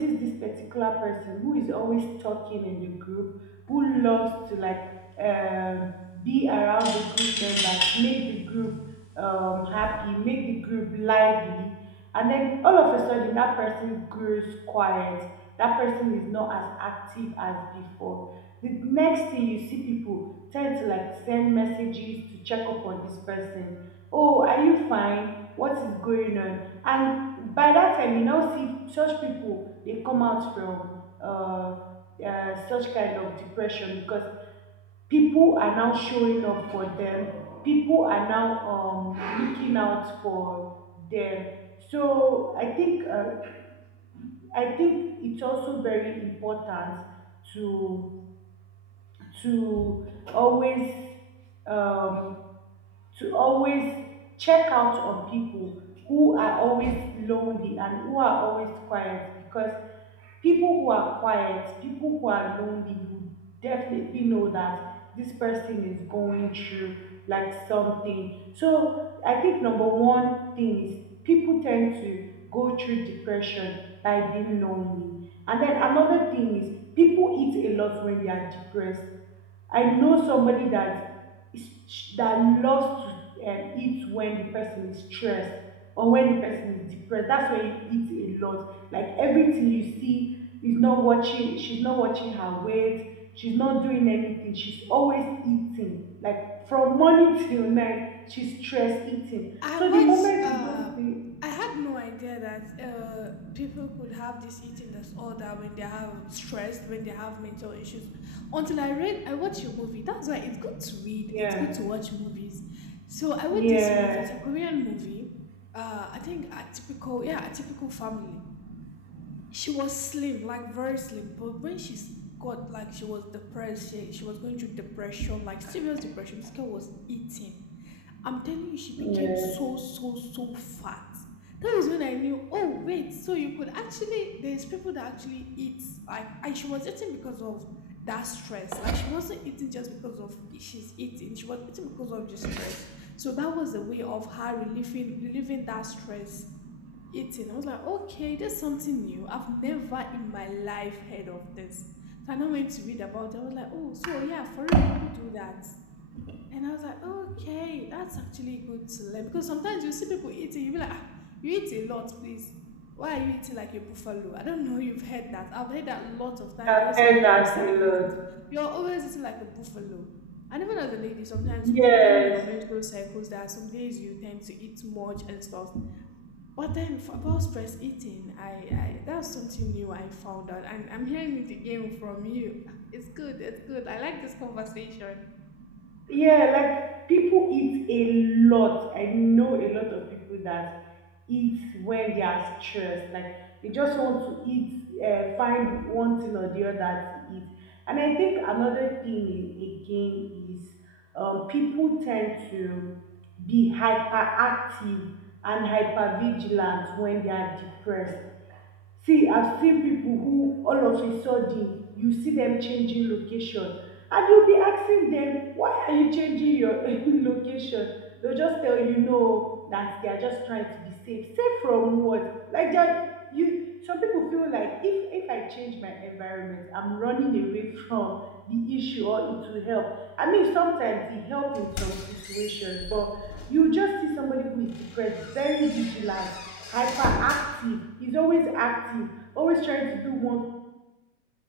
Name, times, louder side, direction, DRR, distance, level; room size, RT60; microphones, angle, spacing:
voice 1, 0.0-3.3 3.7-4.8 5.2-5.9 6.1-8.9 9.2-11.7 12.1-15.2 15.6-18.2 18.6-20.2 20.5-22.2 22.4-23.7 24.1-25.3 25.6-26.6 26.8-29.6 29.8-30.9 31.2-31.8 32.2-34.2 35.1-40.6 41.0-41.5 41.9-43.6 44.1-46.9 47.5-48.0 49.3-50.0 50.3-50.9 51.7-52.3 53.2-53.9 54.4-55.7 56.1-59.2 59.5-59.7 60.4-63.3 63.6-64.7 65.1-67.0 67.3-68.3 68.6-68.9 69.2-70.9 71.2-72.2 72.5-73.7 74.0-75.1 75.5-76.7 77.0-78.5 78.7-79.0 79.7-80.9 81.5-85.5 86.0-88.6 88.9-90.3 90.6-93.0 93.4-96.4 96.7-98.0 98.3-99.4 99.8-101.2 103.2-103.6 104.8-105.6 105.9-106.0 106.4-106.5 107.8-108.5 111.2-111.7 112.5-112.9 113.5-114.2 116.3-116.4 118.7-119.4 123.7-123.8 124.2-124.3 127.8-128.3 129.0-129.5 131.5-131.6 138.0-138.1 138.8-139.0 142.4-142.8 146.3-147.1 151.7-152.3 154.7-154.8 156.1-156.5 166.7-168.1 169.8-169.9 170.3-170.4 171.6-172.3 177.3-177.4 178.5-178.9 185.9-186.7 187.1-190.6 191.3-193.3 193.6-197.0 197.3-197.4 197.9-200.6 201.1-202.9 203.4-205.1 205.4-207.5 207.8-208.2 208.5-208.6 209.1-213.7 214.1-217.9 218.2-222.2 222.5-223.0 223.3-223.5 223.8-228.1 228.5-229.9 230.2-232.0 232.3-233.1 233.5-236.3 236.7-239.1 239.3-240.4, right 4 dB, 70° right, 2 dB, 1.3 m, -25 dB
sound 1, 3.7-3.9 4.2-4.9 6.8-7.9 8.6-8.7 9.6-10.0, left 1 dB, 5° left, 0.5 m, -28 dB
voice 2, 99.6-100.9 101.4-115.3 115.7-118.4 119.5-122.1 122.4-127.6 127.9-131.0 131.4-137.6 138.0-146.4 147.1-151.7 152.3-155.5 156.5-161.0 161.4-162.5 163.0-168.1 168.5-170.1 170.5-175.7 176.6-185.2, left 7 dB, 55° left, 7 dB, 0.6 m, -34 dB
Open then close squeaky door, 231.5-233.6 234.1-234.2 234.7-237.5, left 4 dB, 85° left, 1.6 m, -35 dB
10.0 x 4.9 x 2.5 m, 1.0 s
supercardioid pair, 165°, 36 cm